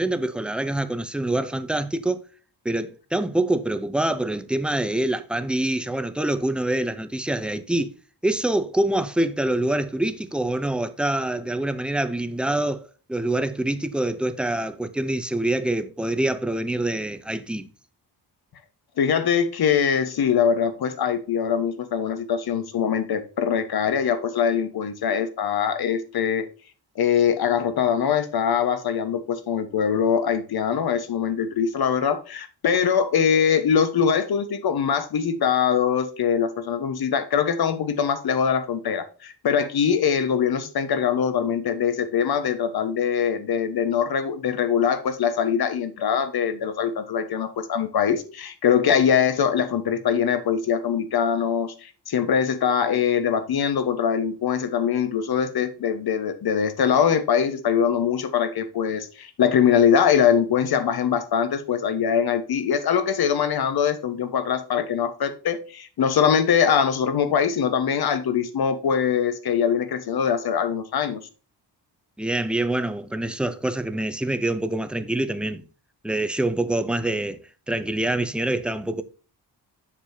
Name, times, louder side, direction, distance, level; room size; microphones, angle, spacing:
voice 1, 0.0-2.2 2.6-7.9 8.2-17.7 72.2-75.6 76.0-77.4 77.7-79.0, right 1 dB, ahead, 0.5 m, -25 dB
voice 2, 19.0-26.5 27.0-71.2, left 7 dB, 60° left, 1.1 m, -22 dB
7.4 x 6.6 x 2.7 m
wide cardioid pair, 165°, 42 cm